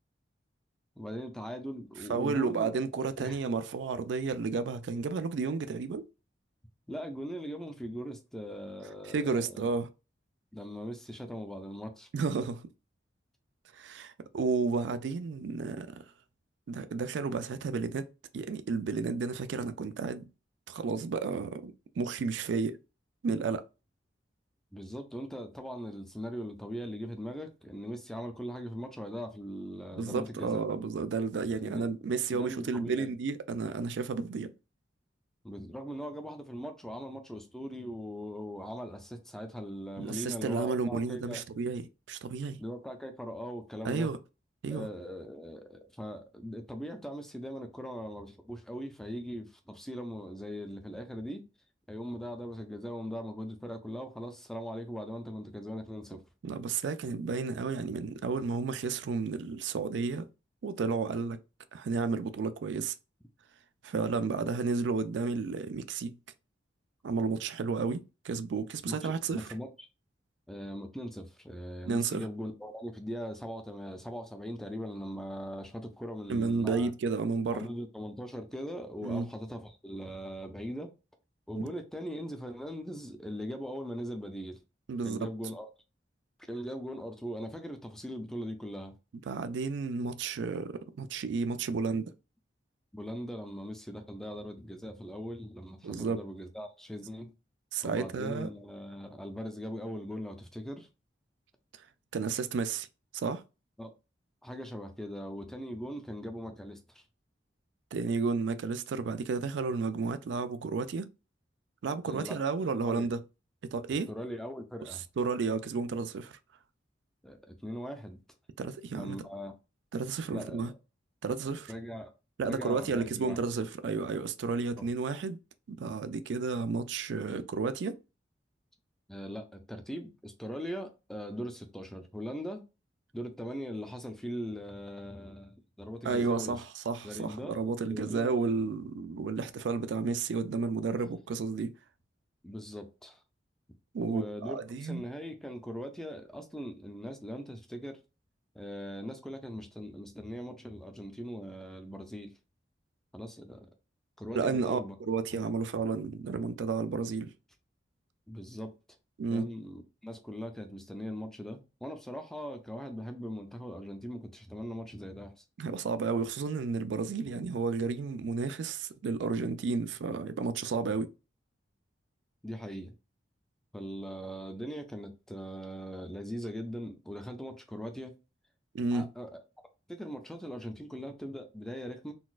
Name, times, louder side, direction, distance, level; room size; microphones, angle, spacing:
voice 1, 1.0-2.7 3.2-3.4 6.9-9.7 10.5-12.1 24.7-30.6 31.5-31.9 32.3-33.1 35.4-41.4 42.6-44.1 44.7-51.4 51.9-56.2 68.8-69.7 70.5-76.9 77.5-80.9 81.5-84.6 85.0-85.7 86.5-88.9 92.9-97.3 97.8-100.9 103.8-103.9 104.4-107.0 112.0-112.4 112.8-113.1 114.1-115.0 117.2-118.2 118.9-119.5 120.3-120.7 121.7-122.1 122.5-123.4 124.8-124.9 129.1-132.6 133.1-136.6 137.0-137.6 137.9-138.3 142.4-143.2 144.1-148.0 148.6-152.3 153.1-153.7 154.2-155.0 155.3-155.5 158.3-158.7 159.3-165.4 172.4-172.9 173.7-178.2 178.9-179.4 179.9-182.1, equal, 5° left, 0.4 m, -40 dB
voice 2, 2.1-6.0 9.1-9.9 12.1-12.7 13.7-16.0 16.7-18.1 18.3-20.3 20.7-22.8 23.2-23.6 30.0-34.5 40.0-42.6 43.8-44.2 44.6-44.9 56.4-60.3 60.6-61.4 61.7-62.9 63.8-66.2 67.0-69.5 71.9-72.2 76.3-77.7 79.0-79.3 81.6-81.7 84.9-85.3 89.3-92.1 95.8-96.2 97.7-98.5 102.1-102.9 103.1-103.4 107.9-111.1 111.8-113.2 113.7-114.1 114.8-116.4 118.6-119.2 119.9-120.7 121.2-121.7 122.4-125.4 125.7-127.9 136.0-141.7 143.9-145.0 154.3-157.3 159.2-159.4 165.6-171.1 178.7-179.1, right 4 dB, 75° right, 0.4 m, -32 dB
3.9 x 2.4 x 2.4 m
head